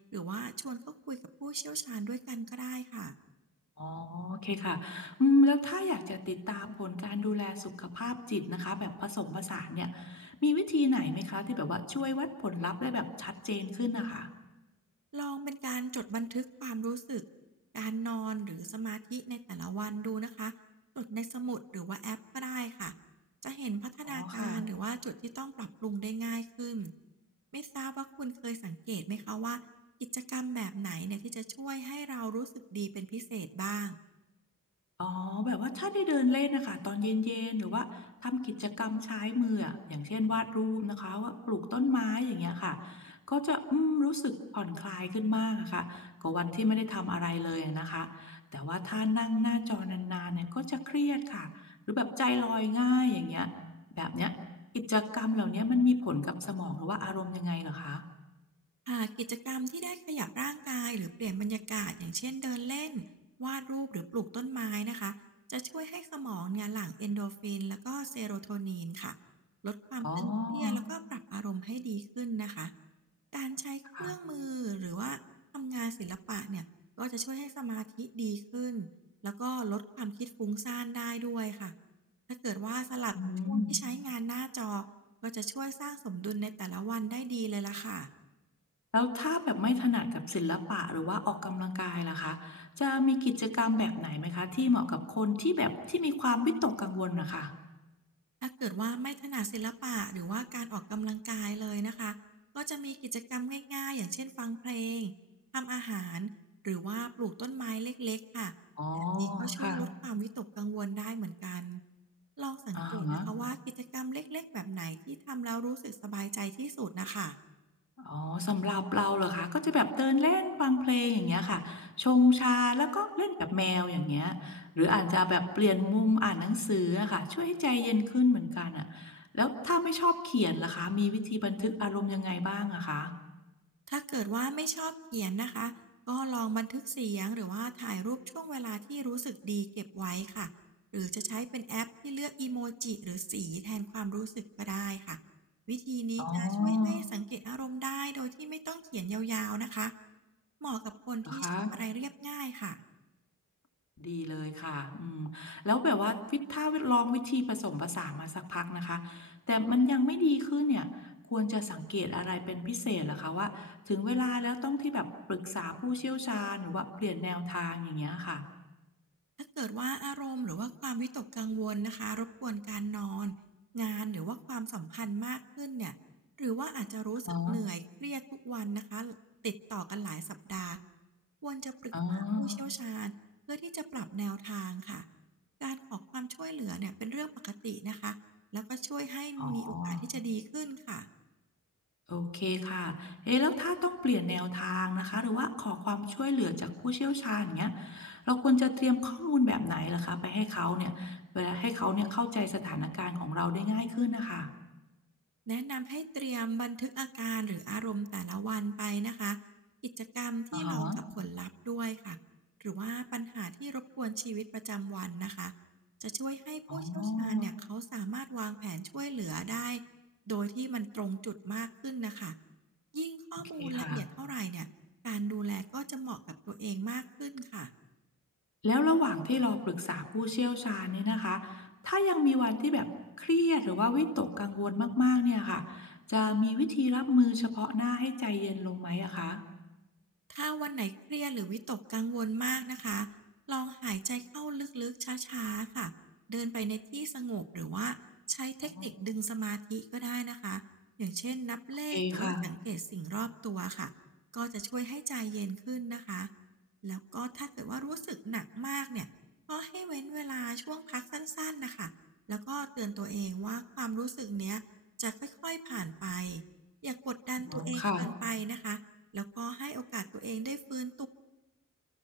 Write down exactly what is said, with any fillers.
หรือว่าชวนเขาคุยกับผู้เชี่ยวชาญด้วยกันก็ได้ค่ะ อ๋อโอเคค่ะอืมแล้วถ้าอยากจะติดตามผลการดูแลสุขภาพจิตนะคะแบบผสมผสานเนี่ยมีวิธีไหนไหมคะที่แบบว่าช่วยวัดผลลัพธ์ได้แบบชัดเจนขึ้นน่ะค่ะลองเป็นการจดบันทึกความรู้สึก การนอนหรือสมาธิในแต่ละวันดูนะคะ จดในสมุดหรือว่าแอปก็ได้ค่ะ จะเห็นพัฒอ๋อนาค่ะ การหรือว่าจุดที่ต้องปรับปรุงได้ง่ายขึ้น ไม่ทราบว่าคุณเคยสังเกตไหมคะว่ากิจกรรมแบบไหนเนี่ยที่จะช่วยให้เรารู้สึกดีเป็นพิเศษบ้าง อ๋อแบบว่าถ้าได้เดินเล่นน่ะค่ะตอนเย็นๆหรือว่าทำกิจกรรมใช้มืออะอย่างเช่นวาดรูปนะคะว่าปลูกต้นไม้อย่างเงี้ยค่ะก็จะอืมรู้สึกผ่อนคลายขึ้นมากอะค่ะกว่าวันที่ไม่ได้ทำอะไรเลยอะนะคะแต่ว่าถ้านั่งหน้าจอนานๆเนี่ยก็จะเครียดค่ะหรือแบบใจลอยง่ายอย่างเงี้ยแบบเนี้ยกิจกรรมเหล่าเนี้ยมันมีผลกับสมองหรือว่าอารมณ์ยังไงเหรอคะหากกิจกรรมที่ได้ขยับร่างกายหรือเปลี่ยนบรรยากาศอย่างเช่นเดินเล่นวาดรูปหรือปลูกต้นไม้นะคะจะช่วยให้สมองเนี่ยหลั่งเอนโดรฟินแล้วก็เซโรโทนินค่ะลดความอ๋ตึงเครียดอแล้วก็ปรับอารมณ์ให้ดีขึ้นนะคะการใช้เครื่องค่ะมือหรือว่าทำงานศิลปะเนี่ยก็จะช่วยให้สมาธิดีขึ้นแล้วก็ลดความคิดฟุ้งซ่านได้ด้วยค่ะถ้าเกิดว่าสลับอืกับช่วงม ที่ใช้งานหน้าจอก็จะช่วยสร้างสมดุลในแต่ละวันได้ดีเลยล่ะค่ะ แล้วถ้าแบบไม่ถนัดกับศิลปะหรือว่าออกกำลังกายล่ะคะจะมีกิจกรรมแบบไหนไหมคะที่เหมาะกับคนที่แบบที่มีความวิตกกังวลน่ะค่ะถ้าเกิดว่าไม่ถนัดศิลปะหรือว่าการออกกำลังกายเลยนะคะก็จะมีกิจกรรมง่ายๆอย่างเช่นฟังเพลงทำอาหารหรือว่าปลูกต้นไม้เล็กๆค่ะอ๋อแบบนี้ก็ช่วยค่ะลดความวิตกกังวลได้เหมือนกันลองสังอะเกตฮะนะคะว่ากิจกรรมเล็กๆแบบไหนที่ทำแล้วรู้สึกสบายใจที่สุดนะคะ อ๋อสำหรับเราเหรอคะก็จะแบบเดินเล่นฟังเพลงอย่างเงี้ยค่ะชงชาแล้วก็เล่นกับแมวอย่างเงี้ยหรืออาจจะแบบเปลี่ยนมุมอ่านหนังสืออะค่ะช่วยให้ใจเย็นขึ้นเหมือนกันอะแล้วถ้าไม่ชอบเขียนล่ะคะมีวิธีบันทึกอารมณ์ยังไงบ้างอะคะถ้าเกิดว่าไม่ชอบเขียนนะคะก็ลองบันทึกเสียงหรือว่าถ่ายรูปช่วงเวลาที่รู้สึกดีเก็บไว้ค่ะหรือจะใช้เป็นแอปที่เลือกอีโมจิหรือสีแทนความรู้สึกก็ได้ค่ะวิธีนี้อ๋จะช่วยให้อสังเกตอารมณ์ได้โดยที่ไม่ต้องเขียนยาวๆนะคะเหมาะกับคนที่ชเหรอคะ อบอะไรเรียบง่ายค่ะ ดีเลยค่ะอืมแล้วแบบว่าวิถ้าลองวิธีผสมผสานมาสักพักนะคะแต่มันยังไม่ดีขึ้นเนี่ยควรจะสังเกตอะไรเป็นพิเศษเหรอคะว่าถึงเวลาแล้วต้องที่แบบปรึกษาผู้เชี่ยวชาญหรือว่าเปลี่ยนแนวทางอย่างเงี้ยค่ะถ้าเกิดว่าอารมณ์หรือว่าความวิตกกังวลนะคะรบกวนการนอนงานหรือว่าความสัมพันธ์มากขึ้นเนี่ยหรือว่าอาจจะรู้อ๋อสึกเหนื่อยเครียดทุกวันนะคะติดต่อกันหลายสัปดาห์ควรจะปรึกอ๋ษาผู้เชี่ยวอชาญเพื่อที่จะปรับแนวทางค่ะการขอความช่วยเหลือเนี่ยเป็นเรื่องปกตินะคะแล้วก็ช่วยให้อ๋มีโอกาสที่จะอ ดีขึ้นค่ะ โอเคค่ะเอ๊ะแล้วถ้าต้องเปลี่ยนแนวทางนะคะหรือว่าขอความช่วยเหลือจากผู้เชี่ยวชาญอย่างเงี้ยเราควรจะเตรียมข้อมูลแบบไหนล่ะคะไปให้เขาเนี่ยเวลาให้เขาเนี่ยเข้าใจสถานการณ์ของเราได้ง่ายขึ้นน่ะค่ะแนะนำให้เตรียมบันทึกอาการหรืออารมณ์แต่ละวันไปนะคะกิจกรรมที่อะฮะรอกับผลลัพธ์ด้วยค่ะหรือว่าปัญหาที่รบกวนชีวิตประจำวันนะคะจะช่วยให้อ๋ผู้เชี่ยวชาญเนี่ยอเขาสามารถวางแผนช่วยเหลือได้โดยที่มันตรงจุดมากขึ้นนะคะยิ่งข้อโอเคมูลละเอียดค่ะเท่าไหร่เนี่ยการดูแลก็จะเหมาะกับตัวเองมากขึ้นค่ะ แล้วระหว่างที่รอปรึกษาผู้เชี่ยวชาญเนี่ยนะคะถ้ายังมีวันที่แบบเครียดหรือว่าวิตกกังวลมากๆเนี่ยค่ะจะมีวิธีรับมือเฉพาะหน้าให้ใจเย็นลงไหมอะคะถ้าวันไหนเครียดหรือวิตกกังวลมากนะคะ ลองหายใจเข้าลึกๆช้าๆค่ะ เดินไปในที่สงบหรือว่าใช้เทคนิคดึงสมาธิก็ได้นะคะ อย่างเช่นนับโอเคเลขหรือว่าค่ะ สังเกตสิ่งรอบตัวค่ะ ก็จะช่วยให้ใจเย็นขึ้นนะคะ แล้วก็ถ้าเกิดว่ารู้สึกหนักมากเนี่ยก็ให้เว้นเวลาช่วงพักสั้นๆนะคะ แล้วก็เตือนตัวเองว่าความรู้สึกเนี้ยจะค่อยๆผ่านไป อย่ากกดดันอ๋อตัวเองค่ะ เกินไปนะคะ แล้วก็ให้โอกาสตัวเองได้ฟื้นตัว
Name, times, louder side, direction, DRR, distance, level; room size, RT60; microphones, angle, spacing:
voice 1, 0.1-3.1 15.1-17.2 17.7-20.5 20.9-22.9 23.4-26.9 27.5-29.6 30.1-34.0 58.9-63.0 63.4-65.1 65.5-69.1 69.6-72.7 73.3-75.2 75.5-76.6 77.0-78.9 79.2-81.7 82.4-83.1 83.4-84.9 85.2-88.1 98.4-102.2 102.5-105.1 105.5-106.3 106.6-108.5 108.9-111.8 112.4-117.4 133.9-135.7 136.1-140.5 140.9-145.2 145.7-149.9 150.6-152.8 169.6-173.4 173.7-175.9 176.4-179.1 179.4-180.8 181.4-183.1 183.5-185.0 185.6-188.2 188.5-191.1 205.5-209.4 210.0-212.2 212.6-215.5 216.0-219.8 220.3-222.4 222.9-224.7 225.0-226.2 226.5-227.7 240.3-243.1 243.5-245.9 246.3-248.0 248.3-250.6 251.0-253.9 254.3-256.3 256.8-259.1 259.5-261.9 262.3-264.6 265.0-266.4 266.8-268.8 269.1-271.1, right 4 dB, 75° right, 9 dB, 1.5 m, -37 dB
voice 2, 3.8-14.3 24.1-24.6 35.0-53.5 54.0-54.3 54.7-58.0 70.0-70.8 73.9-74.1 83.1-83.7 88.9-97.5 108.8-109.8 112.7-113.3 118.0-133.1 146.2-147.0 151.3-151.7 154.0-168.5 177.3-177.6 181.9-182.6 189.4-190.0 192.1-204.5 210.5-211.0 216.7-217.5 223.6-224.0 228.6-232.9 233.2-239.4 248.8-248.9 251.9-252.4 267.5-268.1, left 3 dB, 60° left, 4 dB, 2.9 m, -31 dB
27.5 x 27.5 x 5.8 m, 1.0 s
wide cardioid pair, 45°, 33 cm